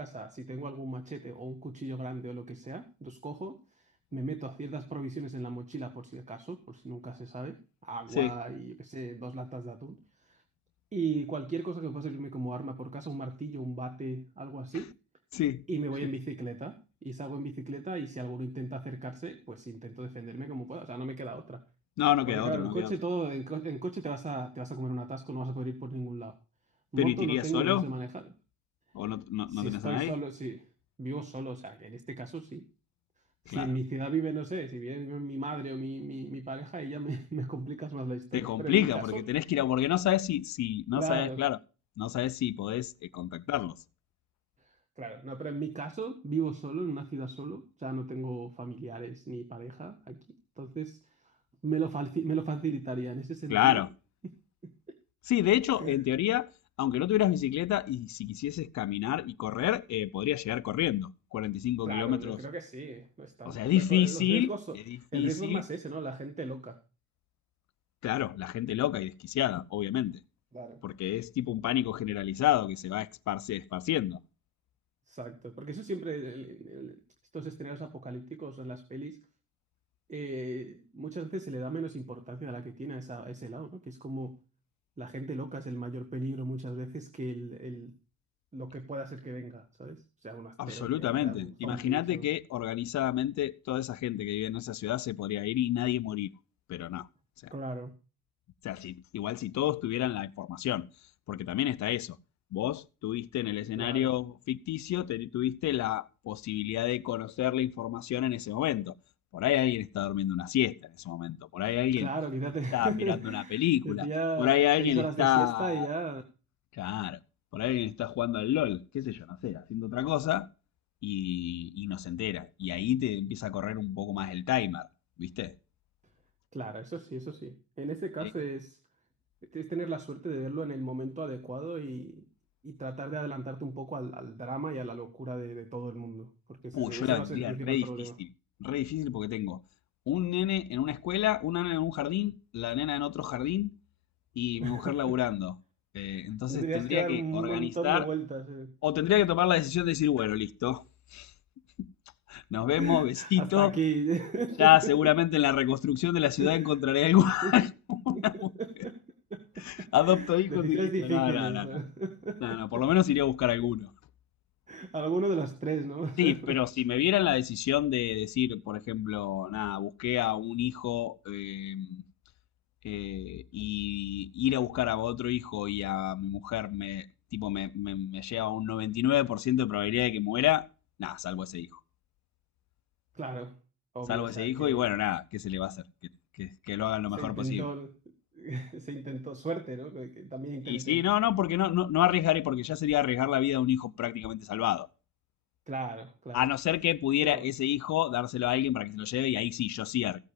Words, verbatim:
casa, si tengo algún machete o un cuchillo grande o lo que sea, los cojo, me meto ciertas provisiones en la mochila por si acaso, por si nunca se sabe, agua Sí, y yo qué sé, dos latas de atún. Y cualquier cosa que pueda servirme como arma por casa, un martillo, un bate, algo así, sí, y me voy en bicicleta. Y salgo en bicicleta y si alguno intenta acercarse, pues intento defenderme como pueda. O sea, no me queda otra. no, no Porque queda claro, otra, en no queda coche otra. todo, en, co- en coche te vas a, te vas a comer un atasco, no vas a poder ir por ningún lado. ¿Pero y te Moto no irías tengo y no sé solo? manejar. ¿O no, no, no Si tenés a estoy nadie? solo, sí. Vivo solo, o sea, que en este caso sí. Si en Claro. mi ciudad vive, no sé, si vive mi madre o mi, mi, mi pareja, y ya me, me complicas más la Te historia. Pero en mi complica porque caso, tenés que ir a... Porque no sabes si, si, no sabes, claro, claro, no sabes si podés eh, contactarlos. claro. No, pero en mi caso vivo solo, en una ciudad solo. O sea, no tengo familiares ni pareja aquí. Entonces, me lo, falci- me lo facilitaría en ese sentido. Claro. Sí, de hecho, en teoría, aunque no tuvieras bicicleta y si quisieses caminar y correr, eh, podrías llegar corriendo cuarenta y cinco Claro, yo creo kilómetros. que sí. No es O sea, es tanto. Pero co- los difícil, riesgos, es el riesgo es más difícil. ese, ¿no? La gente loca. Claro, la gente loca y desquiciada, obviamente. Claro. Porque es tipo un pánico generalizado que se va esparci- esparciendo. Exacto. Porque eso siempre, el- el- estos escenarios apocalípticos en las pelis, eh, muchas veces se le da menos importancia de la que tiene a, esa- a ese lado, ¿no? Que es como la gente loca es el mayor peligro muchas veces que el, el- lo que pueda ser que venga, ¿sabes? O sea, un asteroide, sea Absolutamente. un zombie, Imagínate sea un... que organizadamente toda esa gente que vive en esa ciudad se podría ir y nadie morir. Pero no. O sea, Claro, O sea, si- igual si todos tuvieran la información, porque también está eso. Vos tuviste en el claro, escenario ficticio, te- tuviste la posibilidad de conocer la información en ese momento. Por ahí alguien está durmiendo una siesta en ese momento, por ahí alguien claro, quítate. está mirando una Te película, por ahí pilla seis alguien horas de siesta y está, ya. claro, por ahí alguien está jugando al LOL, qué sé yo, no sé, haciendo otra cosa y, y no se entera. Y ahí te empieza a correr un poco más el timer, ¿viste? Claro, eso sí, eso sí. En ese Eh, caso es, es tener la suerte de verlo en el momento adecuado y, y tratar de adelantarte un poco al, al drama y a la locura de, de todo el mundo. Porque es Uh, ese, yo ese la va a ser el tendría re principal problema. difícil. Re difícil porque tengo un nene en una escuela, una nena en un jardín, la nena en otro jardín y mi mujer laburando. Eh, entonces Tendrías que tendría dar que un montón de organizar vueltas. eh. o tendría que tomar la decisión de decir, bueno, listo, nos vemos, Hasta besito. aquí. Ya seguramente en la reconstrucción de la ciudad encontraré algo. alguna mujer. Adopto hijos y Decisiones listo. No, no, difíciles. no, no. ¿no? No, no, por lo menos iría a buscar alguno. Alguno de los tres, ¿no? Sí, pero si me vieran la decisión de decir, por ejemplo, nada, busqué a un hijo eh, eh, y ir a buscar a otro hijo y a mi mujer me, tipo, me, me, me lleva un noventa y nueve por ciento de probabilidad de que muera, nada, salvo ese hijo. Claro, obvio, Salvo o ese sea hijo y bueno, que nada, ¿qué se le va a hacer? Que, que- que lo hagan lo se mejor posible. intentó, se intentó suerte, ¿no? Que, que también Y sí, intenten. no, no, porque no, no, no arriesgaré, porque ya sería arriesgar la vida de un hijo prácticamente salvado. Claro, A claro. no ser que pudiera No, ese hijo dárselo a alguien para que se lo lleve y ahí sí, yo sí ar-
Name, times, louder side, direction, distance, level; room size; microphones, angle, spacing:
voice 1, 0.0-7.6 7.8-10.4 10.9-14.9 15.7-21.6 22.3-26.4 26.9-28.3 29.5-30.7 31.0-32.6 33.5-39.2 40.9-41.4 44.6-50.2 50.6-51.0 51.6-53.8 54.6-55.0 55.8-55.9 61.8-66.8 70.5-70.8 75.1-77.0 77.3-79.2 80.1-84.4 85.0-87.9 88.5-92.3 97.5-97.9 103.8-104.1 111.6-113.6 113.8-116.2 126.5-128.8 129.5-132.2 132.6-138.1 144.6-145.2 146.5-148.7 152.7-154.7 156.4-156.7 157.2-157.5 158.1-159.0 159.3-162.8 164.7-166.6 183.1-183.6 183.9-184.9 187.1-187.9 188.3-191.1 195.7-196.5 197.2-197.4, right 3 dB, 25° right, 1.6 m, -36 dB
voice 2, 15.3-15.6 22.0-23.0 27.0-27.8 28.9-30.1 33.5-33.7 38.3-41.6 42.0-43.7 53.5-53.9 55.3-56.5 56.8-62.4 63.4-64.5 64.7-65.6 68.0-70.2 70.8-74.2 90.6-96.3 96.7-97.1 97.4-97.5 98.6-100.9 101.3-102.2 102.5-108.9 109.3-112.1 112.7-114.1 114.4-115.9 116.7-117.2 117.5-120.5 121.0-124.9 125.2-125.5 128.2-128.3 136.7-138.3 138.6-139.6 140.1-143.7 144.4-145.5 145.9-148.1 148.8-150.8 151.1-151.3 151.8-151.9 152.3-153.7 154.6-158.5 159.6-161.8 162.4-163.9 166.2-172.0 172.8-177.1 177.3-180.7 181.0-181.8 184.1-185.8 186.4-187.7 190.7-194.9 196.3-200.2, left 13 dB, 65° left, 0.7 m, -29 dB
16.0 x 8.0 x 4.9 m
cardioid pair, 90°, 30 cm